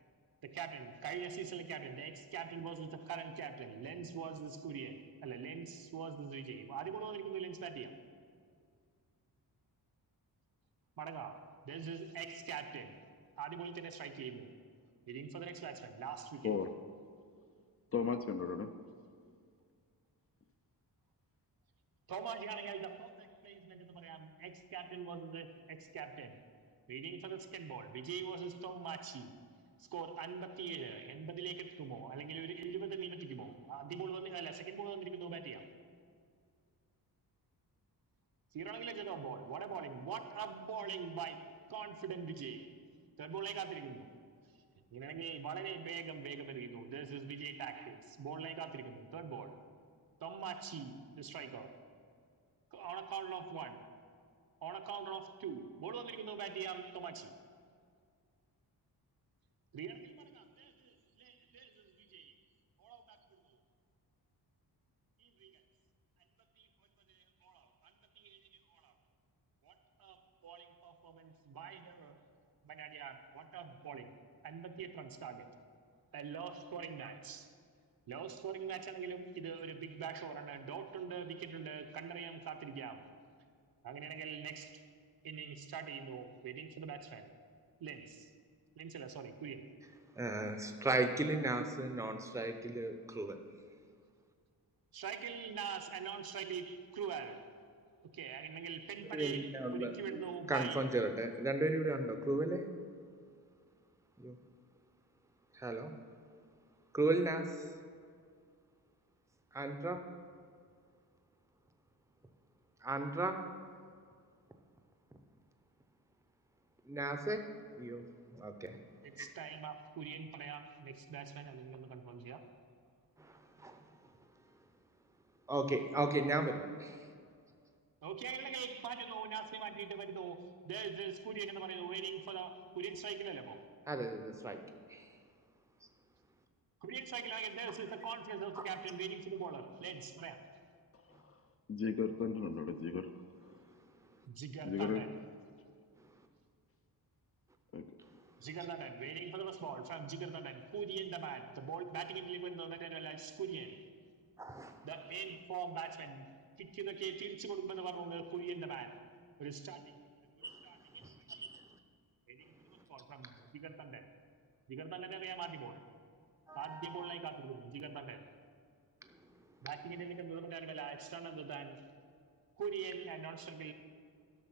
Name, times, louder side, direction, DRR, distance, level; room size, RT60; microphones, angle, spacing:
voice 1, 0.4-8.0 11.0-13.0 13.4-14.5 15.1-16.6 22.1-26.4 26.9-29.4 29.8-35.7 38.5-42.8 43.2-44.1 44.9-49.6 50.2-51.8 52.7-53.9 54.6-57.3 59.7-62.4 62.8-63.2 63.5-63.6 65.2-65.6 66.6-66.7 67.1-68.4 68.7-68.9 69.6-72.2 72.6-74.1 74.4-75.5 76.1-77.5 78.1-83.1 83.8-84.9 85.2-87.3 87.8-88.3 88.8-89.6 94.9-97.5 98.1-100.9 119.0-122.5 128.0-133.6 136.8-140.5 144.3-145.1 148.4-153.9 154.8-156.3 156.6-159.0 159.4-160.0 160.6-161.2 162.3-164.0 164.7-165.8 166.5-168.3 169.6-171.9 172.6-173.7, right 7 dB, 65° right, 7 dB, 0.8 m, -43 dB
voice 2, 17.9-18.7 141.7-143.1 144.6-145.0 147.7-147.9, left 6 dB, 35° left, 8 dB, 0.4 m, -35 dB
voice 3, 90.2-93.4 99.1-100.2 100.5-102.6 104.2-104.4 105.5-105.9 106.9-107.4 109.5-110.0 112.8-113.4 116.8-117.4 117.8-118.0 118.3-118.8 119.2-119.3 123.2-123.8 125.5-127.0 133.9-134.6 134.9-135.1 138.6-138.7 154.4-154.8 160.4-160.6 160.9-161.6 166.5-167.1, right 2 dB, 10° right, 6 dB, 0.6 m, -36 dB
12.0 x 6.3 x 6.0 m, 2.1 s
wide cardioid pair, 160°, 39 cm